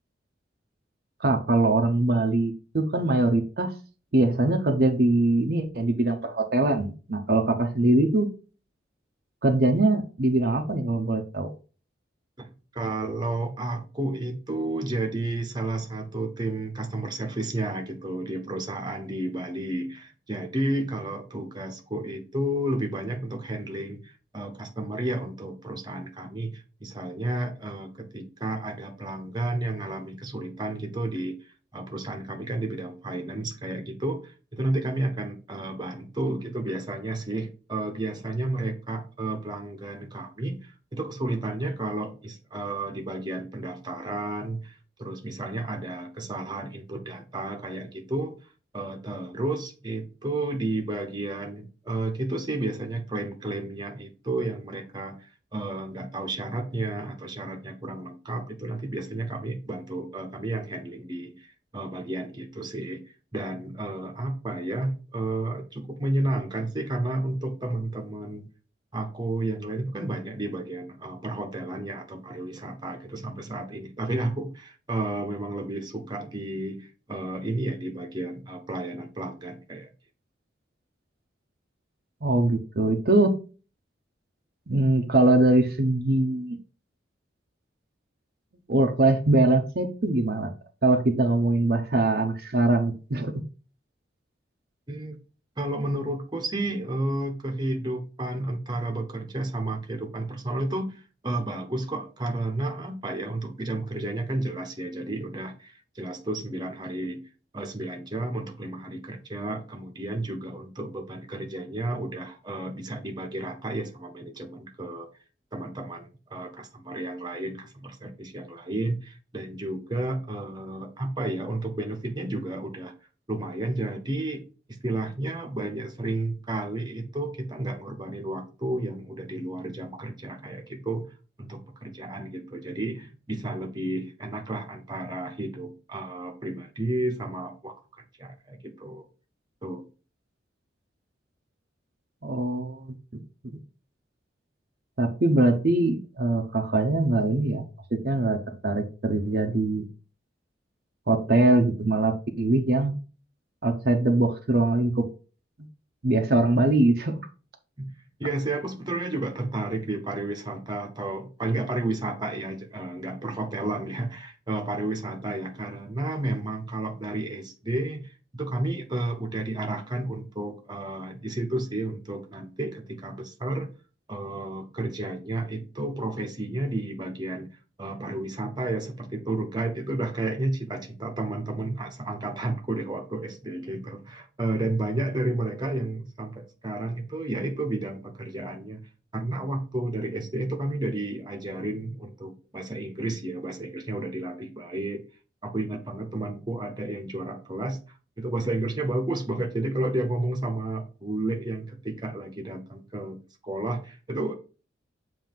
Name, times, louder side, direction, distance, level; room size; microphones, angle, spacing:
voice 1, 1.2-3.7 4.1-8.3 9.4-11.5 82.2-83.3 84.7-86.6 88.7-90.5 90.8-93.4 142.2-142.9 143.4-143.6 145.0-147.6 147.9-149.9 151.1-152.9 153.6-155.0 156.0-157.2, right 2 dB, 55° right, 0.7 m, -22 dB
voice 2, 12.4-31.4 31.7-48.3 48.7-63.0 63.3-68.4 68.9-79.9 94.9-95.2 95.6-107.2 107.5-115.1 115.5-122.9 123.3-124.4 124.7-131.1 131.4-139.0 139.6-139.8 157.8-157.9 158.2-173.7 174.1-188.8 189.1-195.0 195.4-197.8 198.2-203.2 203.4-204.4, right 2 dB, 20° right, 0.9 m, -32 dB
7.4 x 2.8 x 5.5 m
head